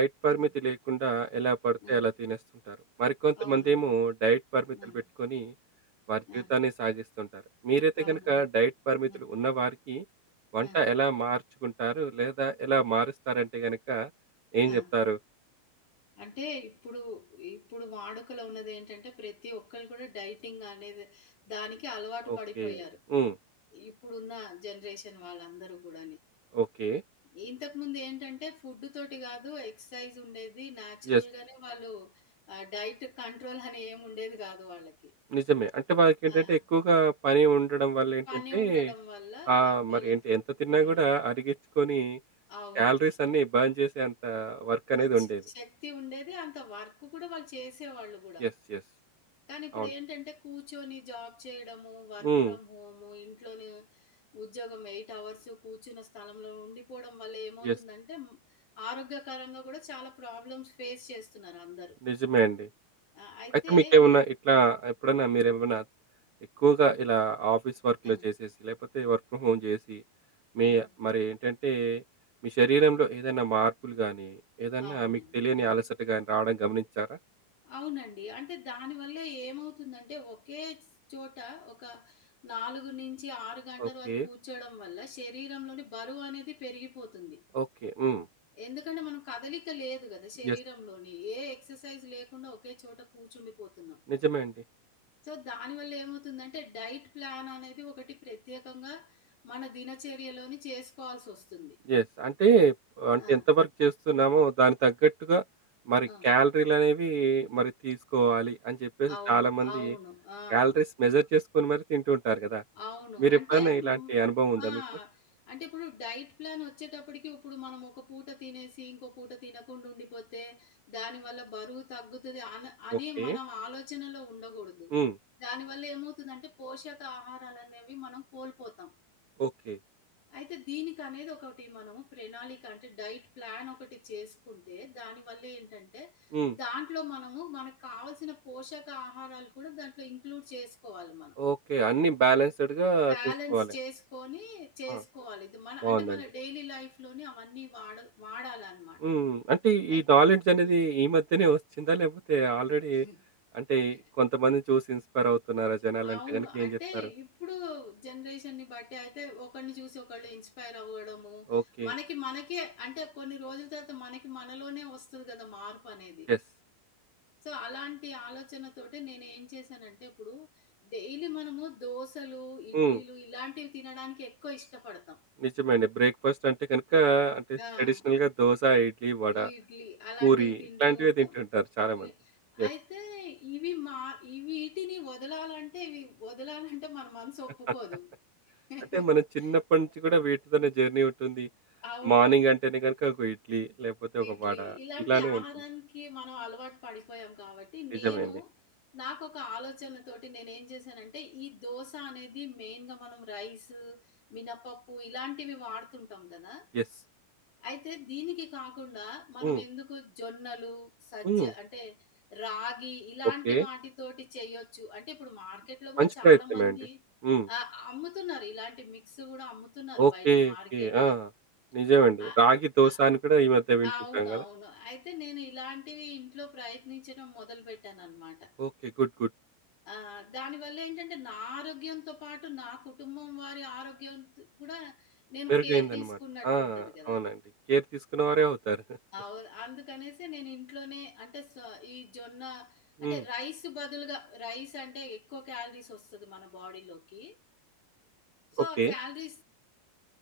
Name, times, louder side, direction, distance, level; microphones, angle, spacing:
voice 1, 0.0-2.4 2.7-5.5 6.1-10.0 10.5-14.1 14.5-15.2 22.3-22.8 23.1-23.3 26.5-27.0 31.1-31.2 35.3-38.9 39.5-42.2 42.7-45.4 48.4-48.8 49.7-49.9 52.2-52.6 57.6-57.7 62.0-62.7 63.5-65.8 66.6-70.0 70.5-72.0 72.4-77.2 83.8-84.3 87.5-88.2 90.4-90.6 94.1-94.5 101.9-105.4 105.9-109.9 110.5-112.6 113.2-114.8 122.9-123.4 124.9-125.2 129.4-129.8 136.3-136.6 141.4-143.2 143.5-143.7 144.9-145.0 145.8-146.2 149.0-153.1 153.5-157.1 161.5-161.9 166.3-166.4 172.7-173.0 175.4-179.5 180.2-182.1 182.6-182.7 188.9-191.5 192.0-194.7 195.1-195.4 197.9-198.3 206.7-206.8 209.4-209.6 211.2-211.5 213.4-213.6 216.0-216.8 217.2-217.5 220.0-221.3 221.7-224.4 228.6-229.3 235.5-236.0 236.4-237.4 237.7-238.8 243.0-243.2 248.6-248.9, right 5 dB, 55° right, 1.6 m, -26 dB
voice 2, 1.8-2.1 3.4-3.9 4.7-5.0 6.3-6.6 8.0-8.5 9.1-9.3 10.6-10.9 14.6-14.9 16.2-23.0 23.7-26.2 27.3-32.1 32.5-35.1 36.3-36.6 38.3-40.2 40.7-41.1 42.5-43.0 45.0-45.3 45.5-48.5 49.5-53.9 54.3-58.4 58.8-62.0 63.1-64.2 64.5-64.7 68.0-68.3 70.6-70.9 74.8-75.8 77.6-87.4 88.6-94.0 95.2-99.2 99.4-101.8 103.2-103.4 106.1-106.3 109.1-110.8 112.8-114.1 114.6-115.2 115.5-124.9 125.4-128.9 130.3-141.4 143.1-149.0 149.9-150.0 150.6-150.7 152.9-153.2 156.0-166.3 167.4-170.5 170.8-175.2 177.6-178.0 179.3-181.4 181.9-182.1 182.5-188.1 188.7-189.1 191.8-192.4 194.1-198.5 198.9-204.0 204.3-206.7 207.6-212.0 212.3-217.0 217.5-221.2 222.2-222.4 222.8-223.0 223.8-228.5 229.9-237.2 239.1-247.4 248.5-249.4, left 5 dB, 55° left, 5.0 m, -41 dB
omnidirectional pair, 4.4 m